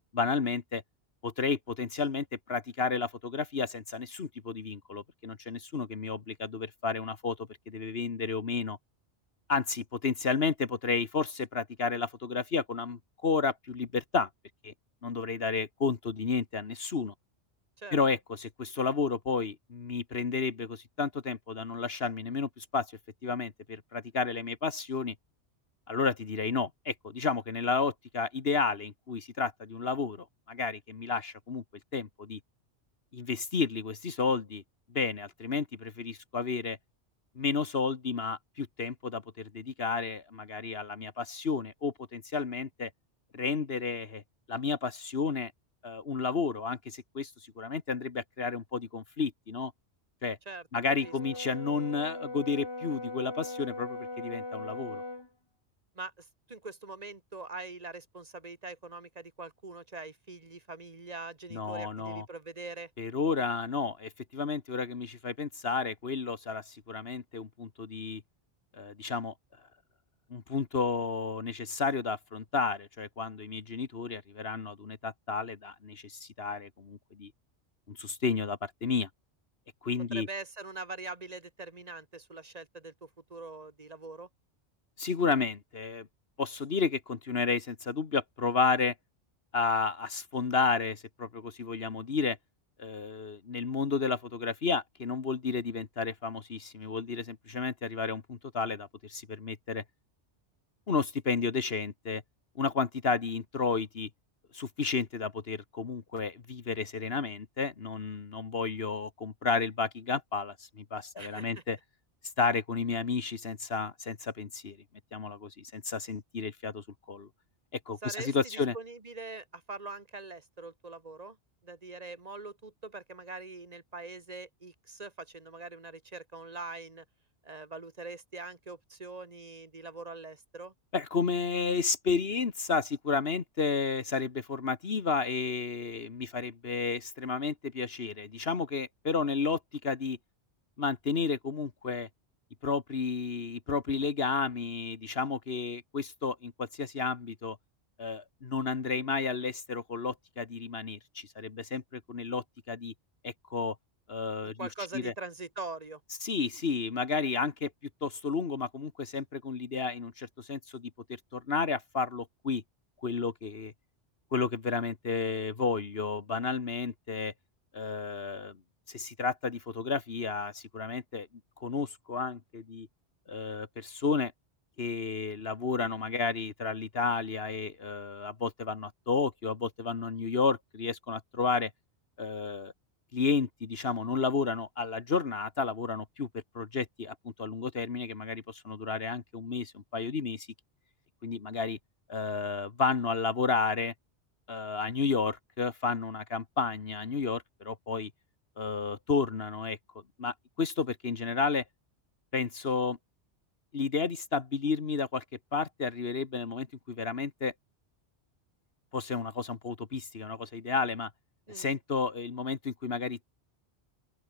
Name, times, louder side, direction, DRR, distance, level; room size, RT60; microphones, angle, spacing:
voice 1, 0.1-0.8 1.2-7.4 7.7-8.8 9.5-14.3 14.6-14.7 15.0-17.1 17.9-22.9 23.2-25.1 25.9-31.6 31.9-32.4 33.1-34.6 34.9-36.8 37.4-42.9 43.3-44.2 44.5-45.5 45.8-47.3 47.6-49.7 50.2-50.4 50.7-55.0 61.5-62.2 63.0-68.2 68.7-69.3 70.3-77.3 77.9-79.1 79.8-80.3 85.0-86.1 86.4-88.9 89.5-92.4 92.8-99.8 100.9-102.2 102.5-104.1 104.5-111.8 112.4-114.8 115.1-117.3 117.9-118.8 130.9-140.2 140.8-142.1 142.6-147.6 148.0-152.9 153.2-153.7 154.1-154.7 154.9-155.1 156.2-157.7 158.0-162.6 163.0-163.7 164.3-167.3 167.7-168.6 168.9-171.3 171.6-172.9 173.3-174.3 174.8-181.7 182.2-182.7 183.1-190.5 191.2-191.8 192.1-193.9 194.5-198.1 198.6-199.8 200.2-201.6 202.3-203.0 203.7-205.2 205.5-207.5 208.9-211.1 211.5-213.2, left 5 dB, 65° left, 1.6 m, -32 dB
Brass instrument, 51.0-55.3, left 2 dB, 25° left, 1.5 m, -39 dB
voice 2, 56.0-62.9 80.1-84.3 111.2-111.6 118.0-121.4 121.6-127.1 127.4-130.7 154.4-156.0 211.5-211.7, right 3 dB, 35° right, 1.9 m, -43 dB
open air
omnidirectional pair, 1.1 m